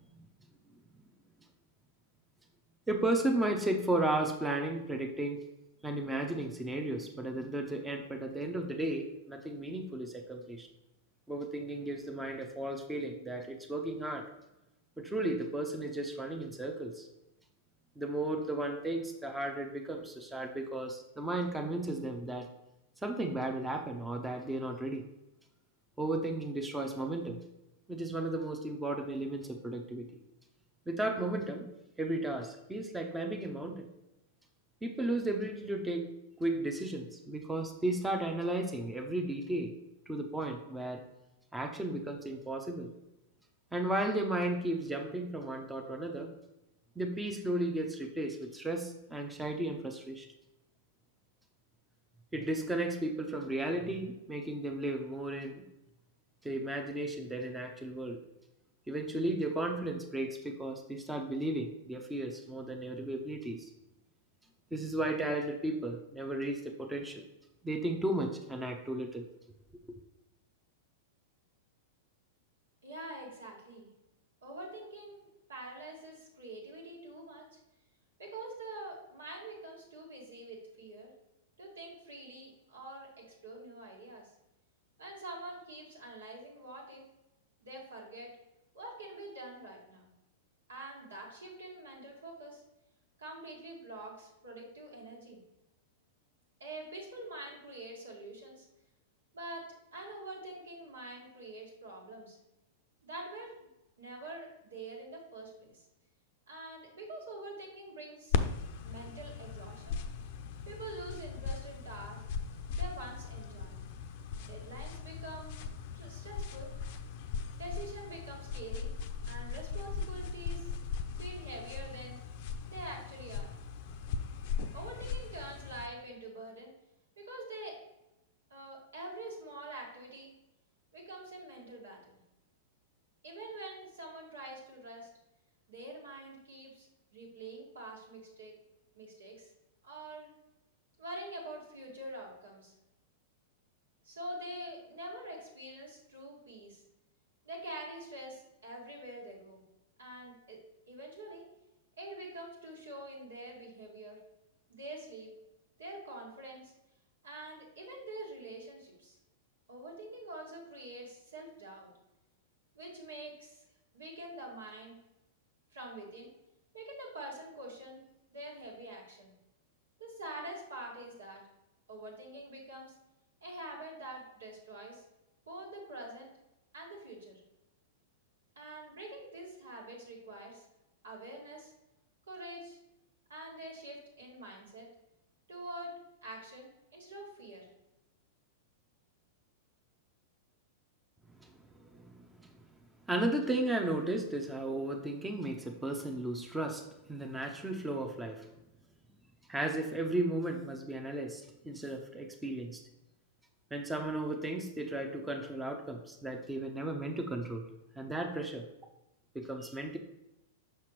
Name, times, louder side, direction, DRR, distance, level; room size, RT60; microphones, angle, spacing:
voice 1, 2.9-5.4 5.8-10.7 11.3-14.3 15.0-17.1 18.0-22.5 23.0-25.0 26.0-27.4 27.9-30.2 30.9-31.7 32.0-33.8 34.8-36.1 36.4-39.7 40.1-41.0 41.5-42.9 43.7-46.3 47.0-50.3 52.3-55.6 56.4-58.2 58.9-63.7 64.7-67.2 67.6-69.2 191.4-191.5 191.8-192.5 193.1-198.5 199.5-202.8 203.7-207.7 208.0-208.6 209.3-210.0, right 1 dB, 10° right, 3 dB, 0.7 m, -34 dB
voice 2, 72.8-73.9 74.4-77.6 78.2-81.1 81.6-84.3 85.0-87.0 87.6-88.3 88.7-90.1 90.7-92.6 93.2-95.4 96.6-98.7 99.3-102.4 103.0-103.5 104.0-105.8 106.5-108.5 108.8-110.0 110.7-112.2 112.8-113.8 114.4-115.6 115.9-116.7 117.6-118.9 119.3-120.8 121.2-122.2 122.6-123.6 124.7-126.7 127.2-127.8 128.5-130.3 130.9-132.2 133.2-135.1 135.7-138.5 138.9-139.5 139.8-140.3 141.0-142.7 144.0-146.8 147.4-149.6 150.0-150.6 150.9-151.5 152.0-154.2 154.7-155.3 155.8-156.7 157.2-159.2 159.7-161.9 162.7-163.6 163.9-164.9 165.7-166.3 166.7-168.0 168.3-169.3 170.0-171.4 171.9-172.9 173.4-175.0 175.5-176.3 176.7-177.4 178.6-180.7 181.0-181.7 182.3-182.8 183.3-184.9 185.5-187.7, right 1 dB, 80° right, -2 dB, 2.0 m, -46 dB
Makeup brush skin, 108.3-125.9, left 6 dB, 55° left, 0.5 m, -38 dB
5.8 x 5.7 x 3.1 m, 0.92 s
hypercardioid pair, 100°, 0 cm